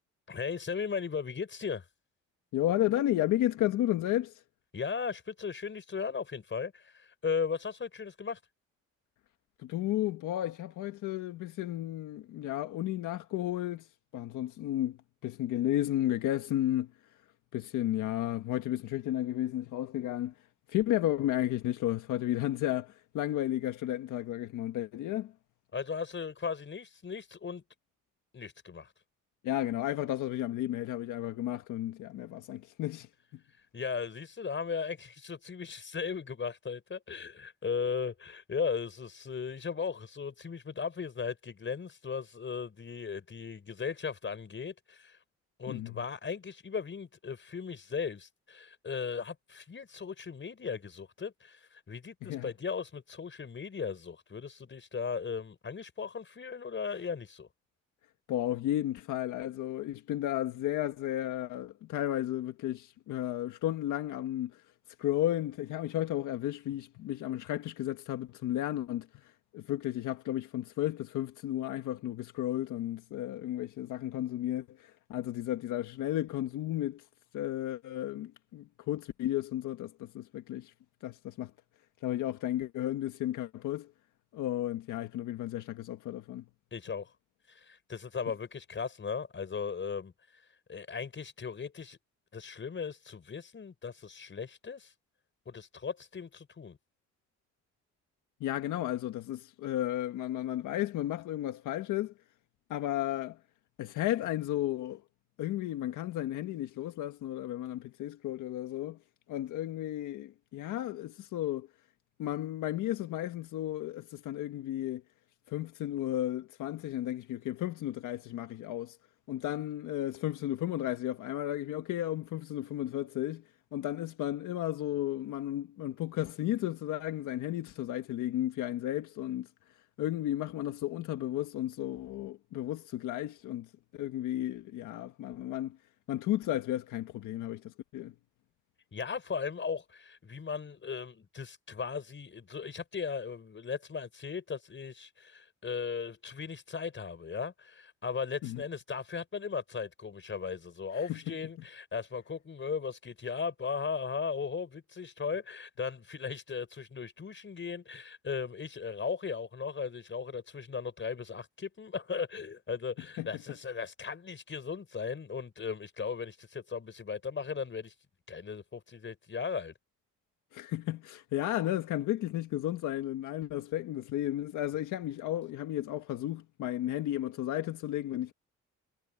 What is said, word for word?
Hey Sammy, mein Lieber, wie geht's dir? Jo, hallo Dani, ja, mir geht's ganz gut und selbst? Ja, spitze, schön dich zu hören auf jeden Fall. Äh, was hast du heute Schönes gemacht? Du, boah, ich habe heute ein bisschen, ja, Uni nachgeholt, war ansonsten ein bisschen gelesen, gegessen, bisschen, ja, heute ein bisschen schüchterner gewesen, nicht rausgegangen. Viel mehr war bei mir eigentlich nicht los. Heute wieder ein sehr langweiliger Studententag, sag ich mal. Und bei dir? Also hast du quasi nichts, nichts und nichts gemacht. Ja, genau, einfach das, was mich am Leben hält, habe ich einfach gemacht und ja, mehr war es eigentlich nicht. Ja, siehst du, da haben wir ja eigentlich so ziemlich dasselbe gemacht heute. Äh, ja, es ist, äh, ich habe auch so ziemlich mit Abwesenheit geglänzt, was äh, die, die Gesellschaft angeht. Und Mhm. war eigentlich überwiegend äh, für mich selbst. Äh, hab viel Social Media gesuchtet. Wie sieht es bei Ja. dir aus mit Social Media Sucht? Würdest du dich da ähm, angesprochen fühlen oder eher nicht so? Boah, auf jeden Fall. Also ich bin da sehr, sehr teilweise wirklich äh, stundenlang am Scrollen. Ich habe mich heute auch erwischt, wie ich mich am Schreibtisch gesetzt habe zum Lernen und wirklich, ich habe, glaube ich, von zwölf bis fünfzehn Uhr einfach nur gescrollt und äh, irgendwelche Sachen konsumiert. Also dieser, dieser schnelle Konsum mit äh, Kurzvideos und so, das, das ist wirklich, das, das macht, glaube ich, auch dein Gehirn ein bisschen kaputt. Und ja, ich bin auf jeden Fall ein sehr starkes Opfer davon. Ich auch. Das ist aber wirklich krass, ne? Also ähm, äh, eigentlich theoretisch, das Schlimme ist zu wissen, dass es schlecht ist und es trotzdem zu tun. Ja, genau, also das ist, äh, man, man, man weiß, man macht irgendwas Falsches, aber es hält einen so, irgendwie, man kann sein Handy nicht loslassen oder wenn man am P C scrollt oder so. Und irgendwie, ja, es ist so, man, bei mir ist es meistens so, es ist dann irgendwie fünfzehn Uhr zwanzig, dann denke ich mir, okay, fünfzehn Uhr dreißig mache ich aus. Und dann äh, ist fünfzehn Uhr fünfunddreißig auf einmal, da denke ich mir, okay, um fünfzehn Uhr fünfundvierzig. Und dann ist man immer so, man, man prokrastiniert sozusagen, sein Handy zur Seite legen für einen selbst und irgendwie macht man das so unterbewusst und so bewusst zugleich und irgendwie, ja, man, man, man tut es, als wäre es kein Problem, habe ich das Gefühl. Ja, vor allem auch, wie man ähm, das quasi, so, ich habe dir ja äh, letztes Mal erzählt, dass ich äh, zu wenig Zeit habe, ja. Aber letzten Mhm. Endes, dafür hat man immer Zeit, komischerweise. So aufstehen, erstmal gucken, äh, was geht hier ab, aha, aha, oho, witzig, toll. Dann vielleicht äh, zwischendurch duschen gehen. Ähm, ich äh, rauche ja auch noch, also ich rauche dazwischen dann noch drei bis acht Kippen. Also das ist, das kann nicht gesund sein. Und ähm, ich glaube, wenn ich das jetzt noch ein bisschen weitermache, dann werde ich keine fünfzig, sechzig Jahre alt. Ja, ne, es kann wirklich nicht gesund sein in allen Aspekten des Lebens. Also ich habe mich auch, ich habe mir jetzt auch versucht, mein Handy immer zur Seite zu legen, wenn ich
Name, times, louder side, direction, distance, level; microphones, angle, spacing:
voice 1, 0.3-1.8 4.7-8.4 25.7-27.6 28.3-28.9 33.7-45.2 45.6-57.5 86.7-87.1 87.5-90.1 90.7-92.0 92.3-94.9 95.5-96.8 138.9-167.9 168.3-169.7, left 6 dB, 40° left, 6.1 m, -37 dB
voice 2, 2.5-4.4 9.6-13.9 14.1-16.9 17.5-20.3 20.7-25.3 29.4-33.1 45.7-46.0 52.2-52.5 58.3-64.6 65.0-77.0 77.3-80.7 81.0-81.5 82.0-83.9 84.3-86.4 98.4-102.1 102.7-103.4 103.8-105.0 105.4-109.0 109.3-111.7 112.2-115.0 115.5-119.0 119.3-123.4 123.7-129.5 130.0-135.8 136.1-138.1 148.4-148.6 151.1-151.4 163.2-163.4 170.5-178.3, left 13 dB, 85° left, 1.6 m, -33 dB
cardioid pair, 90°, 30 cm